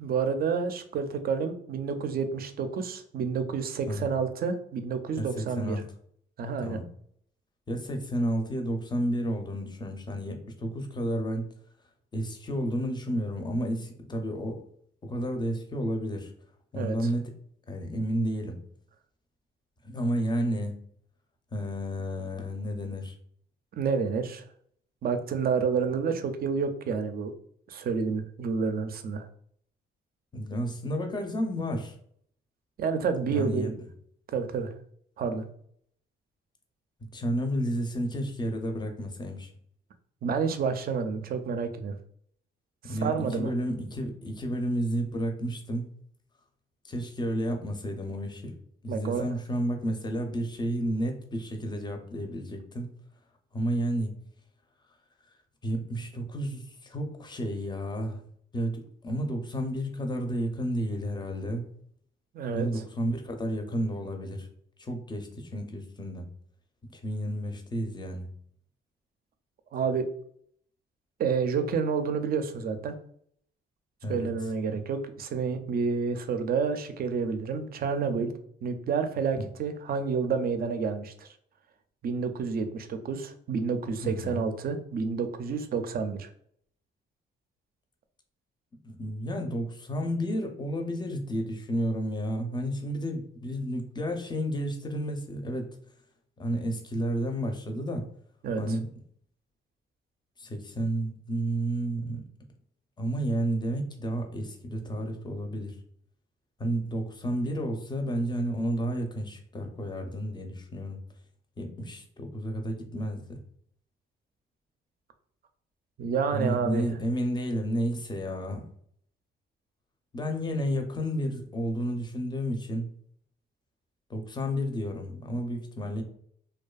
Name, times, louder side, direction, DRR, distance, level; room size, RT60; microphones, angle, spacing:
voice 1, 0.0-5.8 6.4-6.8 16.8-17.1 23.8-24.4 25.0-27.3 27.7-29.3 32.8-33.8 34.3-34.7 35.2-35.5 40.2-42.0 42.8-43.5 48.9-49.2 62.3-62.7 69.7-70.1 71.2-72.9 74.1-78.3 78.6-81.3 82.0-86.3 98.4-98.6 116.0-116.8, right 5 dB, 50° right, 8 dB, 0.4 m, -29 dB
voice 2, 5.2-5.8 6.6-6.8 7.7-11.5 12.1-14.6 15.0-16.3 16.7-17.3 17.7-18.6 19.8-20.7 21.5-23.1 30.3-32.0 33.3-33.7 37.1-39.5 42.9-45.9 46.8-48.5 48.8-52.9 53.5-54.1 55.6-58.2 58.5-61.7 62.5-64.5 64.8-66.3 66.9-68.3 74.0-74.3 84.0-84.4 88.8-95.7 96.4-98.0 98.6-98.9 100.4-102.2 103.0-105.7 106.6-111.0 111.6-113.4 116.3-118.6 120.1-122.9 124.1-126.0, equal, 20° left, 4 dB, 0.5 m, -31 dB
2.5 x 2.2 x 2.3 m, 0.64 s
cardioid pair, 90°, 20 cm